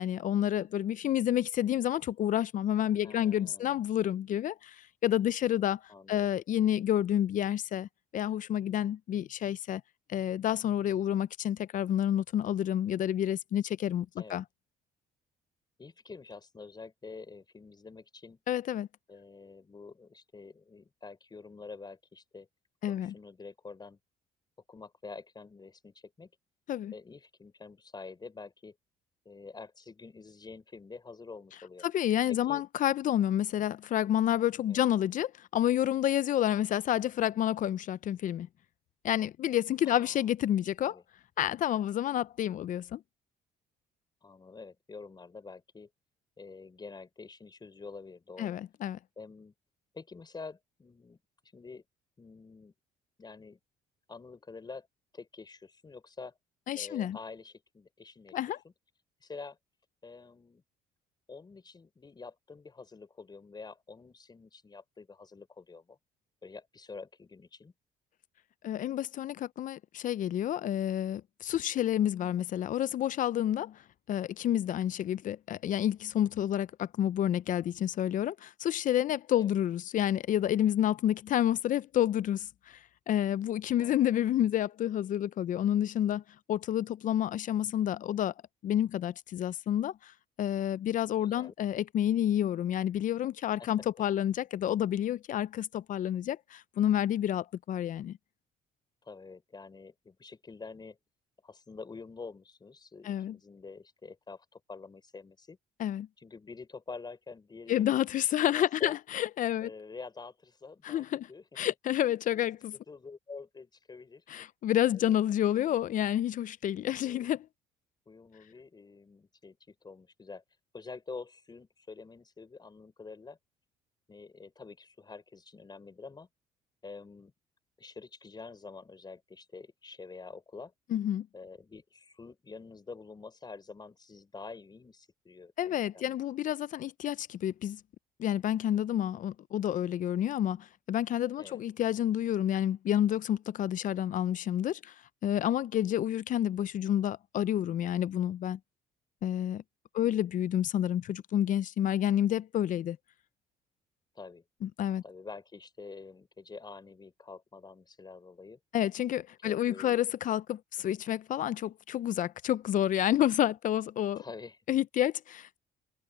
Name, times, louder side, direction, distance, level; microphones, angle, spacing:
voice 1, 0.0-5.8 6.1-9.8 10.1-14.4 18.5-18.9 22.8-23.1 26.7-26.9 31.8-38.5 39.0-41.0 41.4-43.0 48.4-49.0 56.7-57.2 58.3-58.6 68.6-73.8 74.1-82.8 83.1-86.2 86.5-88.3 88.6-90.1 90.4-98.2 103.0-103.4 105.8-106.1 107.7-109.7 110.8-111.3 111.6-112.8 114.3-117.5 130.9-131.3 135.6-137.8 138.2-144.9 145.2-148.6 149.2-149.6 149.9-153.0 154.6-155.0 158.7-164.2 164.7-165.6, left 11 dB, 50° left, 0.5 m, -29 dB
voice 2, 3.0-3.8 5.9-6.3 14.2-14.4 15.8-18.4 19.1-22.5 22.8-24.0 24.7-26.3 26.9-28.8 29.3-31.9 32.3-32.7 34.7-34.8 39.9-40.3 40.8-41.0 44.2-45.9 46.4-48.6 49.2-49.5 49.9-51.2 51.5-51.8 52.2-52.7 53.2-53.6 54.1-54.9 55.1-56.3 56.7-58.7 59.2-59.6 60.0-60.6 61.3-66.0 66.4-67.7 79.4-79.5 83.8-84.3 91.2-91.5 93.6-93.7 99.0-101.0 101.4-105.6 106.2-107.9 108.4-109.0 109.6-111.4 112.3-114.2 114.9-115.1 117.0-117.3 118.1-120.4 120.7-123.4 124.1-126.3 126.8-127.3 127.8-130.7 131.3-136.2 141.4-141.6 150.0-150.5 154.1-154.4 155.0-158.6 159.4-160.0 160.8-161.0 164.2-164.6, left 4 dB, 25° left, 5.6 m, -47 dB
cardioid pair, 110°, 17 cm